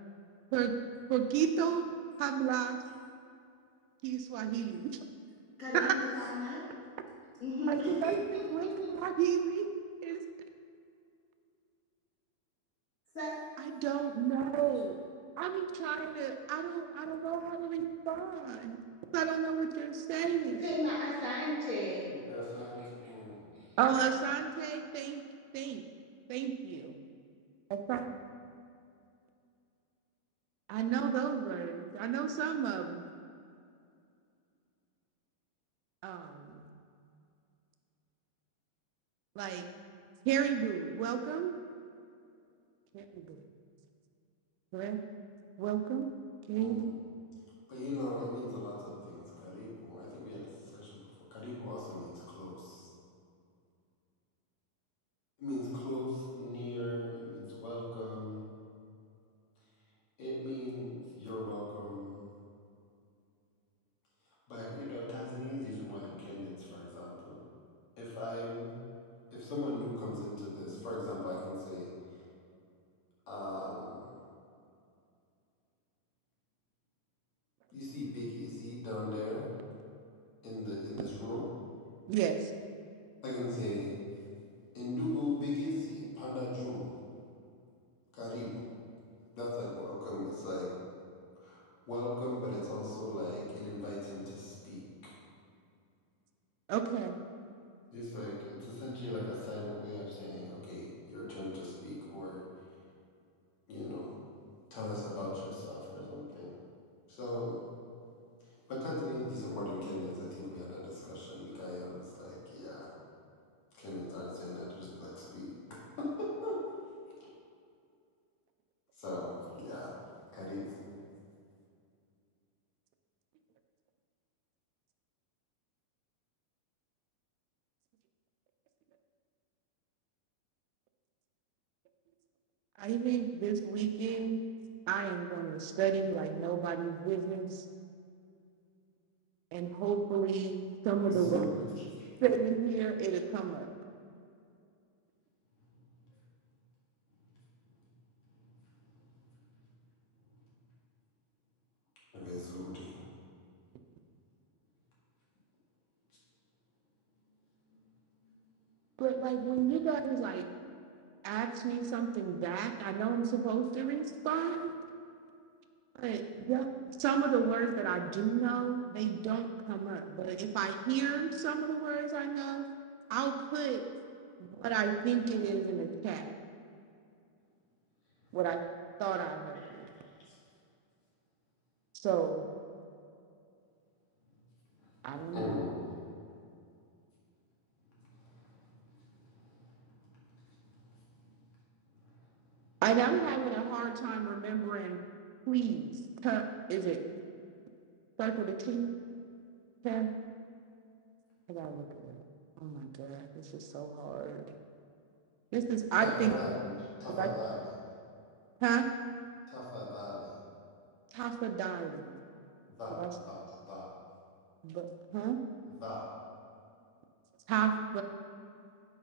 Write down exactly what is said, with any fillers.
Poquito habla Kiswahili. Swahili is. I don't know. I'm trying to. I don't. I don't know how to respond. I don't know what you're saying. Asante. Oh, Asante. Thank. Thank. Thank you. Asante. I know those words. I know some of them. Um, like Caribou, welcome. Caribou. Well, welcome. Caribou. But you know, it means a lot of things. Karibu. I think we had this discussion before. Karibu also means close. It means close, near. It means welcome. It means you're welcome. But you know, Tanzania is more like Kenyans, for example. If I'm, if someone new comes into this, for example, I can say, um, you see Big Izzy down there in the in this room? Yes. I can say, Ndugu Big Izzy, Panda Juu, Karibu. That's like welcome. It's like welcome, but it's also like it invites him to speak. Okay. It's like, it's essentially like a silent way of saying, okay, your turn to speak, or, you know, tell us about yourself or something. So, but Tanzanians are more than Kenyans. I think we had a discussion. Mikael was like, yeah, Kenyans aren't saying that, just like speak. So, yeah, Karibu. I think this weekend I am going to study like nobody's business, and hopefully some of the work sitting here, it'll come up. Vizuri. But like when you guys like ask me something back, I know I'm supposed to respond, but yeah, some of the words that I do know, they don't come up. But if I hear some of the words I know, I'll put what I think it is in the chat. What I thought I heard. So, I don't know. And I'm having a hard time remembering, please, is it start with a T? ten? I gotta look at it. Oh my God, this is so hard. This is, I think, like, huh? Tafadali. Tafadali. But, huh? Tafadali.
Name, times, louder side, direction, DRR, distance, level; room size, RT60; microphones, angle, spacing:
voice 1, 1.1-1.9 2.2-2.8 4.0-4.9 5.7-6.0 7.7-9.7 10.0-10.2 13.6-15.0 15.4-18.8 19.1-20.6 23.8-25.2 25.5-25.8 26.3-27.0 27.7-28.1 30.7-33.1 36.0-36.7 39.4-39.6 40.3-41.5 42.9-43.4 44.7-45.0 45.6-46.1 46.5-46.8 82.1-82.5 96.7-97.2 132.8-134.4 134.9-137.7 139.5-141.5 142.2-143.7 159.0-160.5 161.2-164.7 166.0-166.7 167.0-172.7 173.1-173.8 174.6-176.3 178.3-178.6 179.0-179.9 182.0-182.5 185.0-185.6 192.8-195.0 195.5-197.0 198.2-198.9 199.8-200.1 201.5-202.2 202.6-204.5 205.5-206.3 207.2-207.3 208.6-208.9 211.1-212.2 213.0-213.1 214.6-214.9 215.1-215.4 217.5-218.0, right 8 dB, 85° right, 7 dB, 2.4 m, -32 dB
voice 2, 5.6-6.6 7.4-8.9 13.1-13.3 20.6-22.1, left 1 dB, 70° left, -9 dB, 0.7 m, -35 dB
voice 3, 22.3-23.6 46.5-47.0 47.7-51.0 51.3-52.9 55.4-58.5 60.2-62.3 64.5-67.4 68.0-68.8 69.3-71.9 73.3-74.0 77.7-79.5 80.4-81.4 83.2-84.0 84.7-86.9 88.1-88.7 89.4-90.7 91.4-95.1 97.9-102.4 103.7-104.1 104.7-106.6 107.1-107.6 108.7-112.9 113.7-116.6 119.0-119.9 120.3-120.9 141.0-141.6 142.0-142.1 152.1-153.1 158.3-158.4 179.6-179.9 184.8-185.9 187.9-188.6 189.0-189.8 190.1-191.3 192.0-192.1 206.0-206.7 207.0-207.7 209.5-210.3 212.6-213.9 215.6-216.1, left 1 dB, 55° left, -6 dB, 2.8 m, -40 dB
8.9 x 4.8 x 5.5 m, 2.4 s
omnidirectional pair, 4.2 m